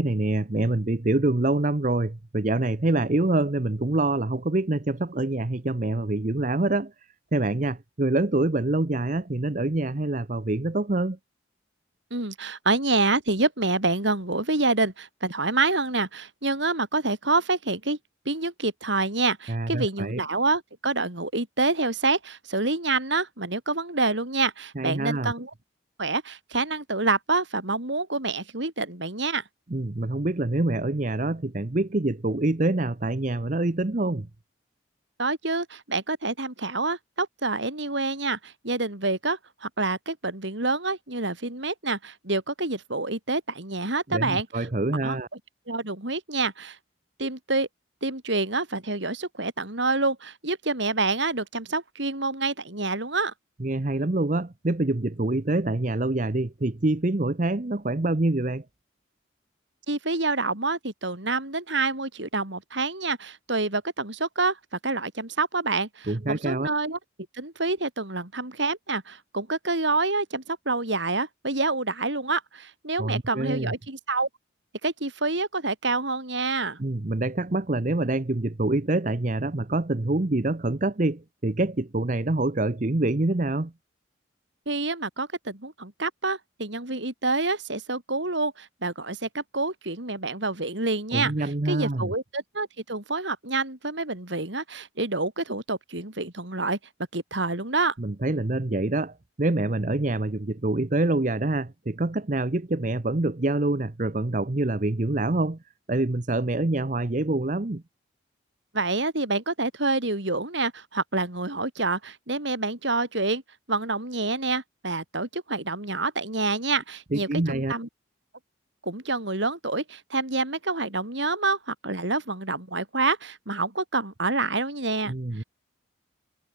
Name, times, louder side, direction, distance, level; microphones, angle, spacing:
voice 1, 0.0-6.9 7.3-11.2 19.5-20.2 24.8-25.3 29.7-34.3 44.1-45.3 53.6-58.6 66.1-66.7 73.0-73.7 76.8-83.7 91.1-92.1 98.0-105.6 105.9-107.8 117.1-117.7 125.0-125.4, right 2 dB, 40° right, 0.8 m, -26 dB
voice 2, 12.1-18.0 18.3-25.5 26.0-29.4 35.2-44.7 45.0-45.2 45.7-46.8 47.2-47.7 48.0-53.3 59.9-67.0 67.3-74.3 74.8-76.8 84.7-96.8 97.1-97.9 108.7-113.4 113.7-117.9 118.8-125.1, right 3 dB, 65° right, 3.9 m, -27 dB
head